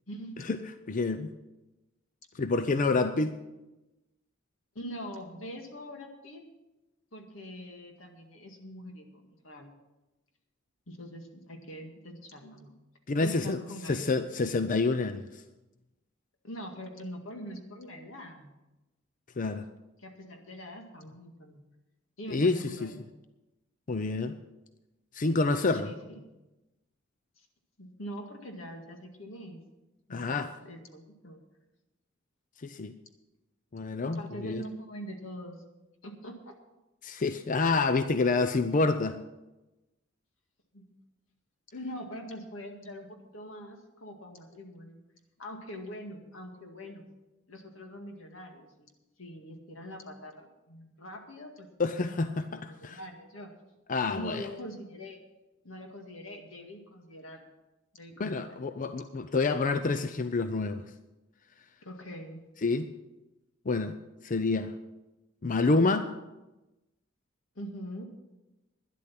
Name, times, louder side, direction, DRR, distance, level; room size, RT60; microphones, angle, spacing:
voice 1, 0.1-0.4 4.8-6.4 7.1-9.7 10.9-12.7 13.2-14.0 16.4-18.6 20.0-21.6 22.2-23.0 25.7-26.3 27.4-27.5 27.8-29.6 30.1-31.4 34.1-35.6 36.0-36.5 40.7-40.9 41.7-45.0 45.4-47.0 47.5-48.9 49.2-51.7 52.5-53.5 54.1-55.2 55.6-57.5 57.9-59.0 61.8-62.4 67.6-68.1, equal, 85° left, 3 dB, 2.1 m, -43 dB
voice 2, 0.9-1.3 2.3-3.4 13.1-13.6 13.9-15.4 19.4-19.7 22.3-22.9 23.9-24.4 25.1-25.9 30.1-30.5 32.6-32.9 33.7-34.6 37.0-39.2 51.8-53.0 53.9-54.5 58.2-60.9 62.6-62.9 63.7-63.9 64.2-64.7 65.4-66.1, left 3 dB, 40° left, 10 dB, 0.5 m, -28 dB
12.0 x 11.0 x 5.9 m, 1.0 s
head